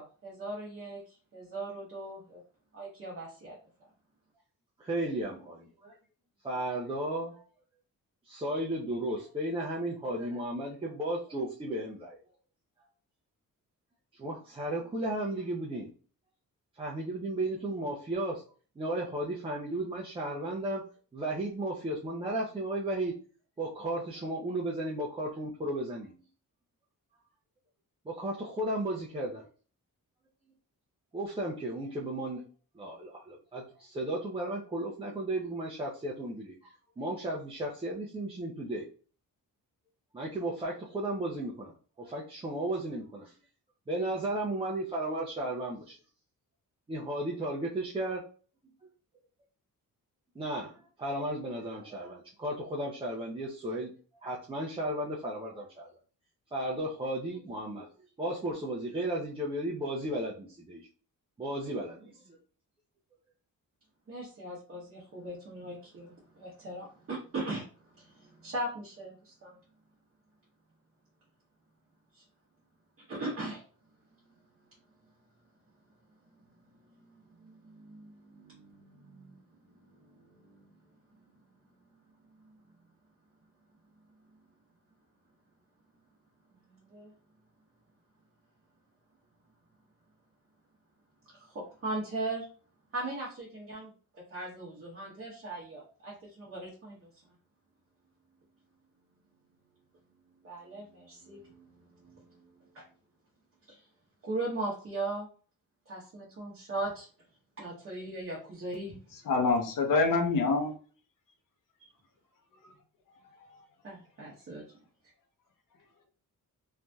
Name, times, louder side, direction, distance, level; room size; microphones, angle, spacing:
voice 1, 0.0-2.4 2.7-3.6 64.1-67.6 68.0-69.5 72.1-72.2 73.0-73.6 76.7-79.4 79.7-80.7 82.4-82.6 86.9-87.1 91.3-92.5 92.9-97.1 100.4-101.6 102.0-102.3 102.7-102.8 103.7-103.9 104.2-105.3 105.9-107.1 107.6-109.0 111.8-111.9 113.8-114.6, right 2 dB, 40° right, 0.9 m, -39 dB
voice 2, 4.8-6.0 6.4-7.4 8.2-12.2 14.1-15.9 16.7-18.4 18.8-20.8 21.1-23.2 23.6-26.3 28.0-29.5 31.1-32.4 32.7-38.9 40.1-43.3 43.9-46.0 46.9-48.2 48.6-48.9 50.3-53.9 54.2-55.9 56.5-57.9 58.2-60.9 61.4-62.4, right 1 dB, 15° right, 0.5 m, -34 dB
voice 3, 109.3-110.7, left 3 dB, 65° left, 0.9 m, -25 dB
3.2 x 2.6 x 2.3 m
wide cardioid pair, 150°, 34 cm